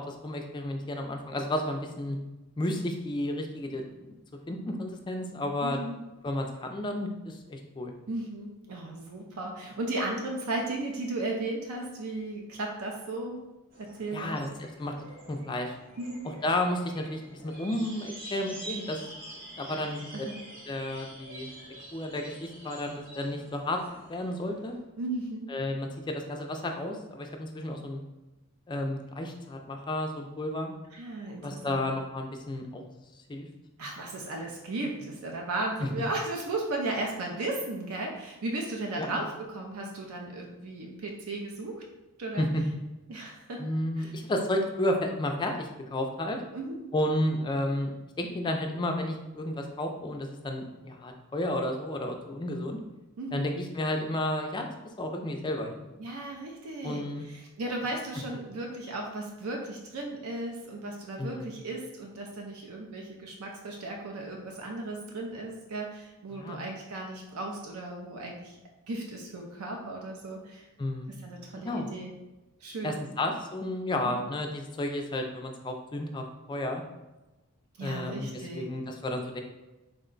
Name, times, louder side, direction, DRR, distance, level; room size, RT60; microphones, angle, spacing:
voice 1, 0.0-2.2 2.6-4.2 4.5-5.8 6.2-7.9 14.1-14.9 15.3-15.7 16.2-19.1 19.6-20.3 20.7-21.5 21.9-23.8 24.1-24.8 25.5-28.0 28.7-30.8 31.4-32.9 33.3-33.5 35.8-35.9 39.0-39.2 42.4-42.6 43.6-46.4 46.9-47.9 48.2-52.8 53.3-56.0 56.8-57.3 61.2-61.5 66.3-66.6 70.8-71.2 71.6-71.9 72.8-76.8 77.8-79.4, left 1 dB, 20° left, 3 dB, 0.3 m, -32 dB
voice 2, 5.6-6.0 8.1-13.4 13.8-14.4 16.0-16.3 19.7-20.4 25.0-25.5 30.9-31.9 33.8-41.8 42.2-42.5 43.1-43.6 44.0-44.1 46.5-46.8 53.2-53.5 56.0-68.6 68.9-70.7 71.2-72.1 72.6-73.0 74.0-74.2 77.8-78.7, right 2 dB, 70° right, 1 dB, 0.5 m, -35 dB
sound 1, 13.7-24.8, right 1 dB, 40° right, 0.9 m, -47 dB
3.6 x 2.2 x 3.8 m, 1.1 s
head